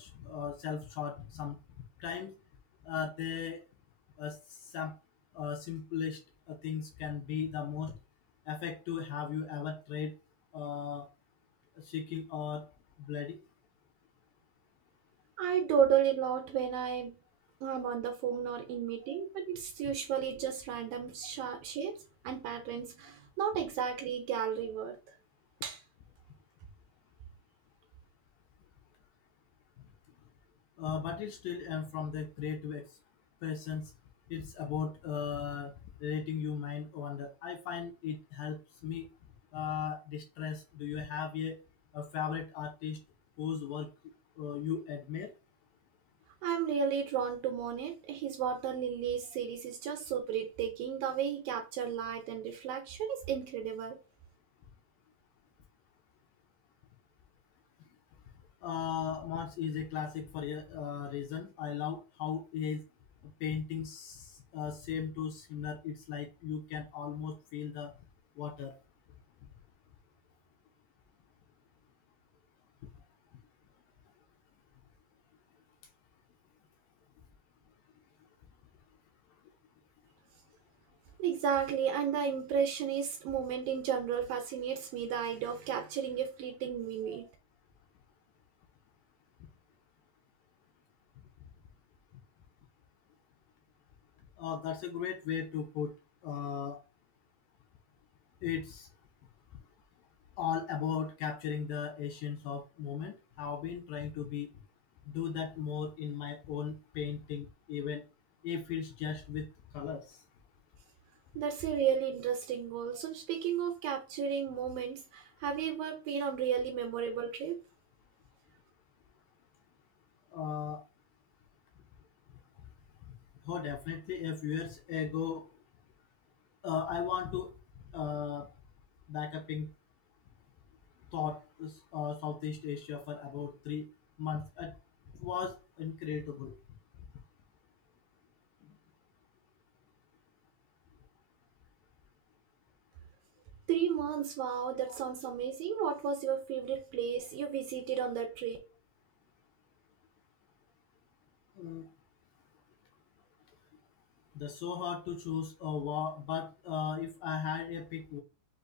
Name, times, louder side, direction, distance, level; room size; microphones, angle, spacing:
voice 1, 0.0-1.6 2.0-2.3 2.8-3.6 4.2-4.9 5.3-6.2 6.5-7.9 8.5-10.1 10.5-11.1 11.8-12.7 13.0-13.4 19.1-19.2 30.8-32.8 33.4-33.8 34.3-35.7 36.0-39.1 39.5-41.6 41.9-43.0 43.4-43.9 44.4-45.3 58.6-62.8 63.4-67.9 68.4-68.8 87.1-87.2 94.4-95.9 96.2-96.8 98.4-98.9 100.4-104.5 105.1-108.0 108.4-109.5 109.7-110.2 120.3-120.8 123.5-125.4 126.6-127.5 127.9-128.5 129.1-129.7 131.1-133.9 134.2-134.7 135.2-136.5 144.9-145.0 151.6-151.9 154.4-158.2, left 8 dB, 80° left, 2.0 m, -37 dB
voice 2, 15.4-17.2 17.6-22.0 22.2-25.2 25.6-25.8 46.4-54.0 81.2-87.3 111.4-117.6 143.7-148.6, right 8 dB, 75° right, 2.2 m, -33 dB
6.2 x 2.5 x 2.5 m
omnidirectional pair, 4.5 m